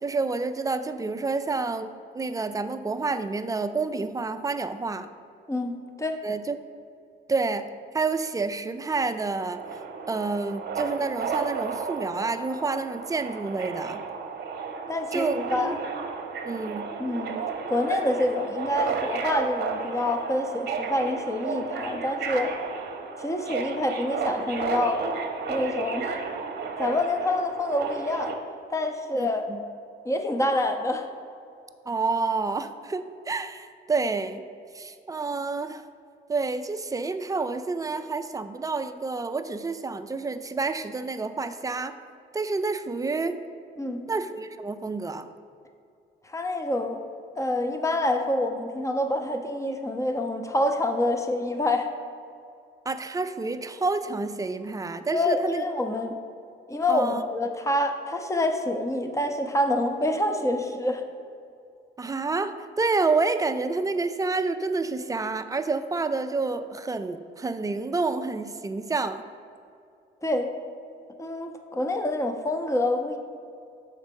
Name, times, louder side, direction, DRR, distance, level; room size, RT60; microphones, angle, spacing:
voice 1, 0.0-1.9 2.1-5.1 6.2-6.6 7.3-7.6 7.9-9.6 10.1-14.0 15.1-15.4 16.4-16.9 29.1-29.6 31.9-34.4 34.7-35.8 36.3-41.9 42.3-43.4 44.1-45.3 52.9-55.6 56.9-57.2 62.0-69.2, right 3 dB, 15° right, 9 dB, 0.4 m, -28 dB
voice 2, 5.5-6.2 14.9-15.8 17.0-17.4 17.7-22.5 23.2-25.0 25.5-26.5 26.8-28.4 28.7-29.5 30.0-31.1 43.8-44.0 46.3-47.0 47.4-51.9 55.1-56.2 56.7-61.0 70.2-70.5 71.2-73.2, left 1 dB, 15° left, 5 dB, 0.7 m, -27 dB
Subway metro underground, 9.5-28.3, right 5 dB, 55° right, 0.8 m, -33 dB
6.4 x 4.4 x 5.3 m, 2.4 s
cardioid pair, 90°, 20 cm